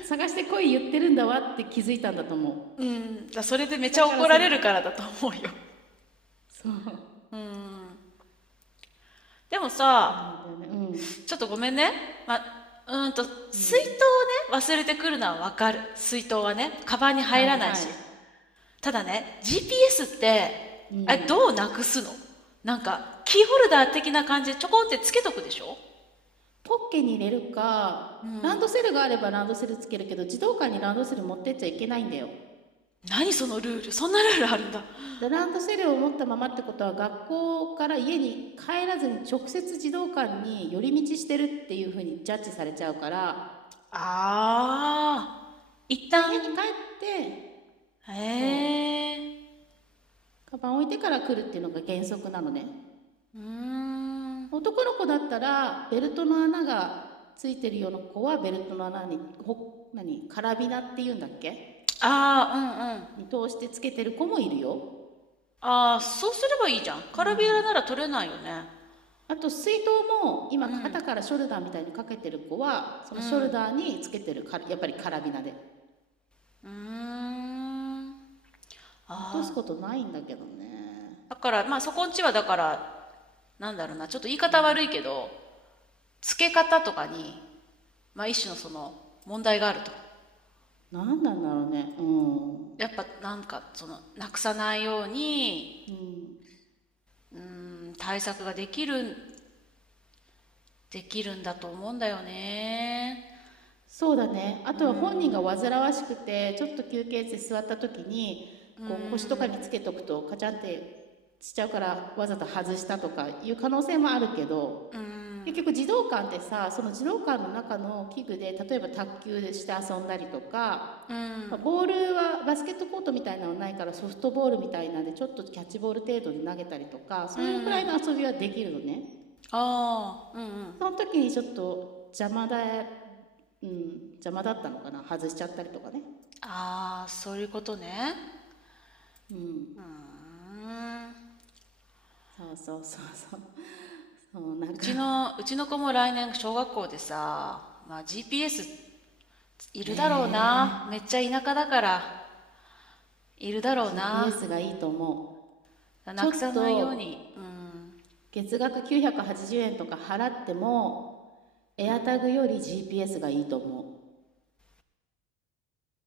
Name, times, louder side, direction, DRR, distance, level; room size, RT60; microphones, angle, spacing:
voice 1, 0.0-2.6 3.9-4.5 6.6-7.0 10.1-11.1 13.5-13.8 17.3-17.9 20.9-21.3 26.6-28.1 28.4-32.3 35.2-36.5 36.8-43.4 46.1-46.7 47.0-47.3 48.4-48.6 50.6-52.7 54.5-56.9 57.4-59.6 59.9-61.6 63.2-64.8 67.1-67.6 69.4-72.8 73.1-75.5 79.1-81.2 84.5-84.8 90.9-92.7 95.9-96.3 103.9-108.4 108.9-110.8 111.4-114.8 115.5-120.8 121.5-125.3 125.5-129.0 130.8-131.8 132.1-133.1 133.6-136.0 139.3-139.7 142.4-144.0 144.3-145.0 149.8-150.7 153.9-155.2 156.2-156.9 158.3-161.0 161.8-163.8, right 7 dB, 80° right, 8 dB, 1.3 m, -29 dB
voice 2, 2.8-5.5 7.3-8.0 9.5-10.1 11.0-11.9 12.3-12.4 12.9-13.3 13.5-17.9 18.8-20.5 21.1-22.2 22.6-23.0 23.3-25.7 28.2-28.6 33.0-35.2 43.9-45.3 46.1-46.6 48.1-49.2 53.3-54.5 62.0-63.0 65.6-68.6 70.7-70.9 73.1-73.5 76.6-78.2 79.1-79.5 81.4-82.8 83.6-85.3 86.2-87.4 88.2-88.9 89.3-89.8 92.8-92.9 93.2-95.6 97.3-99.1 100.9-103.2 104.9-105.0 108.8-109.3 114.9-115.6 121.1-121.6 127.4-127.8 129.5-130.8 136.4-138.1 139.8-141.1 144.8-147.6 147.9-148.7 149.7-152.1 153.4-154.3 156.1-157.9, equal, 5° left, 6 dB, 1.5 m, -27 dB
20.0 x 18.0 x 3.9 m, 1.2 s
figure-of-eight pair, 65°, 34 cm